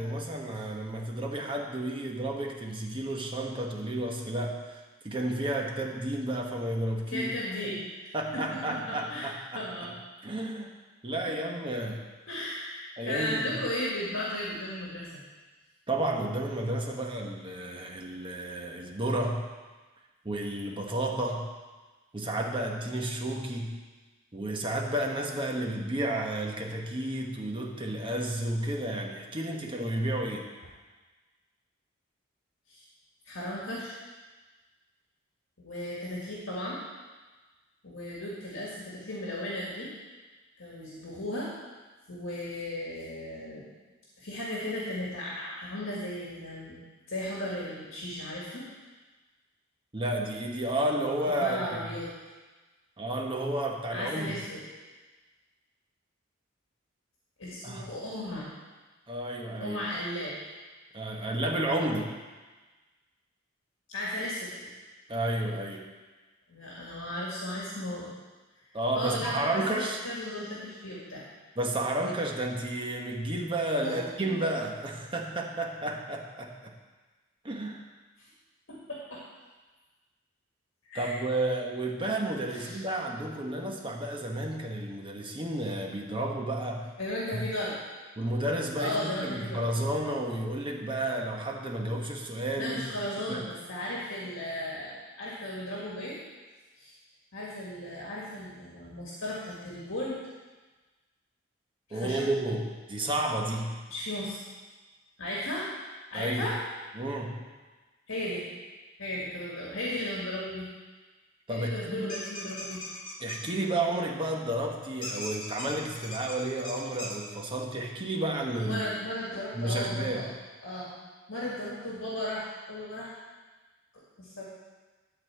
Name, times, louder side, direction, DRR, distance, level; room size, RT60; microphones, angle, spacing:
voice 1, 0.0-7.3 8.1-9.9 10.2-10.7 11.0-12.1 13.0-13.5 15.9-19.4 20.2-21.5 22.1-23.8 24.3-30.4 49.9-51.6 53.0-54.4 57.6-57.9 59.1-59.8 60.9-62.2 65.1-65.9 68.7-70.0 71.6-76.7 77.4-77.8 80.9-86.9 87.3-87.4 88.2-92.8 93.3-93.4 101.9-103.8 106.1-106.5 106.9-107.4 111.5-112.1 113.2-118.9 119.5-120.3, right 1 dB, 25° right, 1 dB, 1.1 m, -31 dB
voice 2, 7.1-9.3 9.5-10.0 12.3-15.2 32.7-32.8 33.3-33.9 35.6-36.8 37.8-39.9 40.6-41.5 42.1-43.7 44.2-46.8 47.1-48.7 51.3-52.1 53.9-54.6 57.4-58.5 59.6-60.3 63.9-64.7 66.5-68.1 69.0-71.2 73.8-74.0 78.2-78.3 78.7-79.2 80.8-81.2 82.5-82.8 87.0-87.8 88.8-89.6 92.6-96.2 96.8-96.9 97.3-100.2 101.9-102.3 103.9-104.4 105.2-105.7 106.1-106.6 108.1-108.5 109.0-110.7 111.5-112.8 118.6-120.3 120.6-121.0 121.3-123.2 124.2-124.4, left 1 dB, 70° left, -5 dB, 1.9 m, -35 dB
sound 1, 112.1-113.5 115.0-117.2, left 1 dB, 25° left, 1.6 m, -39 dB
12.0 x 4.1 x 7.7 m, 1.3 s
head